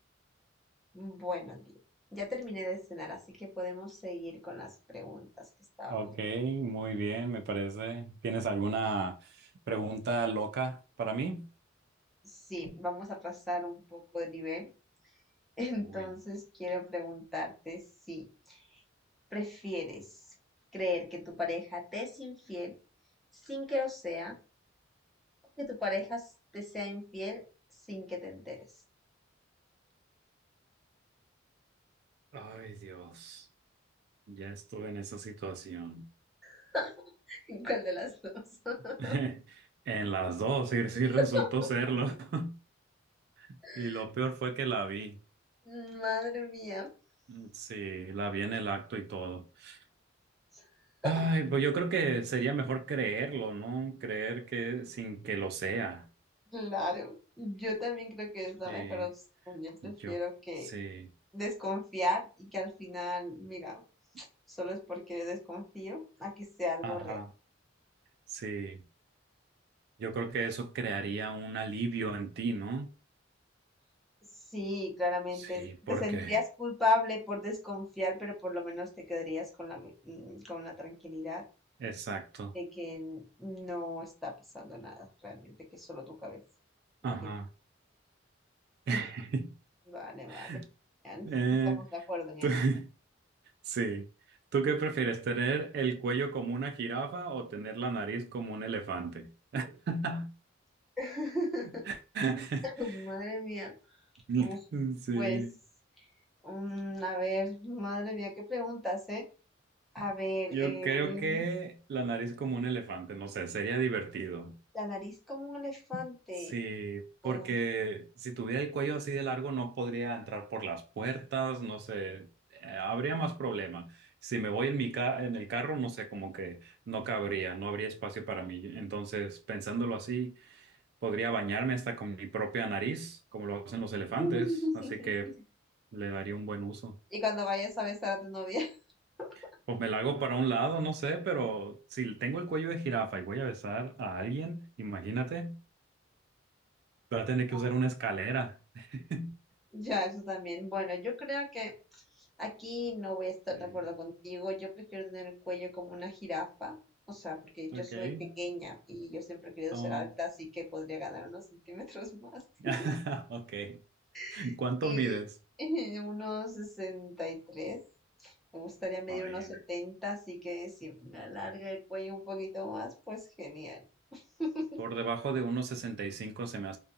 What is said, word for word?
Bueno, Di, ya terminé de cenar, así que podemos seguir con las preguntas que Ok, estábamos viendo. muy bien, me parece. ¿Tienes alguna pregunta loca para mí? Sí, vamos a pasar un poco de nivel. Uy. Entonces quiero preguntarte si prefieres creer que tu pareja te es infiel sin que lo sea, o que tu pareja te sea infiel sin que te enteres. Ay, Dios, ya estuve en esa situación. ¿Cuál de las dos? En las dos, sí, sí resultó serlo. Y lo peor fue que la vi. Madre mía. Sí, la vi en el acto y todo. Ay, pues yo creo que sería mejor creerlo, ¿no? Creer que sin que lo sea. Claro, yo también creo que es la mejor Sí, opción. Yo yo, prefiero que sí. desconfiar y que al final, mira, solo es porque desconfío a que sea algo real. Ajá, sí. Yo creo que eso crearía un alivio en ti, ¿no? Sí, Sí, claramente. Te porque, sentirías culpable por desconfiar, pero por lo menos te quedarías con la, mm, con la tranquilidad exacto. de que no está pasando nada, realmente, que es solo tu cabeza. Imagina. Ajá. Vale, vale. Ya, Eh, Estamos de acuerdo en tú- eso. sí. ¿Tú qué prefieres, tener el cuello como una jirafa o tener la nariz como un elefante? Madre mía. Uf, Sí. pues, mm, a ver, madre mía, qué preguntas, ¿eh? A ver, Yo creo eh, que la nariz como un elefante, no sé, sería divertido. la nariz como un elefante. Sí, Uf, porque si tuviera el cuello así de largo no podría entrar por las puertas, no sé, eh, habría más problema. Si me voy en mi ca- en el carro, no sé, como que no cabría, no habría espacio para mí. Entonces, pensándolo así, podría bañarme hasta con mi propia nariz, como lo hacen los elefantes, así que le daría un buen uso. y cuando vayas a besar a tu novia. Pues me la hago para un lado, no sé, pero si tengo el cuello de jirafa y voy a besar a alguien, imagínate, voy a tener que usar una escalera. Ya, eso también. Bueno, yo creo que aquí no voy a estar de acuerdo contigo. Yo prefiero tener el cuello como una jirafa. O sea, porque yo Ok. soy pequeña y yo siempre he querido ser Oh. alta, así que podría ganar unos centímetros más. Ok. ¿Cuánto Y mides? unos sesenta y tres. Me gustaría Está medir unos bien. setenta, así que si me alarga el cuello un poquito más, pues genial. Por debajo de uno sesenta y cinco se me hace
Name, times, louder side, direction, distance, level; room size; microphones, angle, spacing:
voice 1, 0.9-1.6 2.1-5.3 5.8-6.1 12.2-14.7 15.6-18.6 19.3-20.0 20.7-22.7 23.4-24.4 25.6-27.4 27.9-28.6 36.4-36.9 37.3-39.2 41.2-41.5 43.6-44.0 45.7-46.9 50.5-50.6 51.0-51.1 56.5-59.1 59.5-60.7 61.3-63.8 64.2-67.2 74.5-81.4 82.5-86.4 87.0-87.1 88.9-89.0 89.9-90.6 91.0-91.3 91.6-92.5 101.0-101.8 102.8-103.7 104.4-104.6 105.2-105.4 106.0-106.1 106.4-109.2 109.9-111.5 114.7-116.5 117.2-117.5 134.2-135.3 137.1-138.7 139.2-139.3 147.5-147.6 149.7-152.0 152.4-156.8 157.1-162.4 162.8-162.9 164.1-164.5 164.8-165.2 165.6-167.8 168.2-173.8 174.1-174.8, left 2 dB, ahead, 0.7 m, -37 dB
voice 2, 5.9-11.4 15.9-16.0 32.3-33.5 34.3-36.0 39.0-39.4 39.9-42.5 43.4-43.5 43.8-45.2 47.3-49.8 51.0-56.0 58.7-59.1 59.8-60.2 60.6-61.1 66.8-67.3 68.3-68.8 70.0-72.9 75.4-76.3 81.8-82.5 87.0-87.5 88.9-89.5 90.3-90.7 91.2-91.8 92.4-92.9 93.7-94.1 94.5-99.3 99.5-100.3 101.9-102.7 104.3-105.5 110.5-114.5 116.5-122.3 122.5-130.7 131.0-134.5 134.9-135.3 135.9-136.9 139.7-145.5 147.1-149.3 153.5-153.6 157.7-158.3 159.7-160.1 162.6-163.8 164.3-165.3 169.1-169.5 174.8-176.8, right 4 dB, 60° right, 0.3 m, -34 dB
2.4 x 2.3 x 2.6 m
head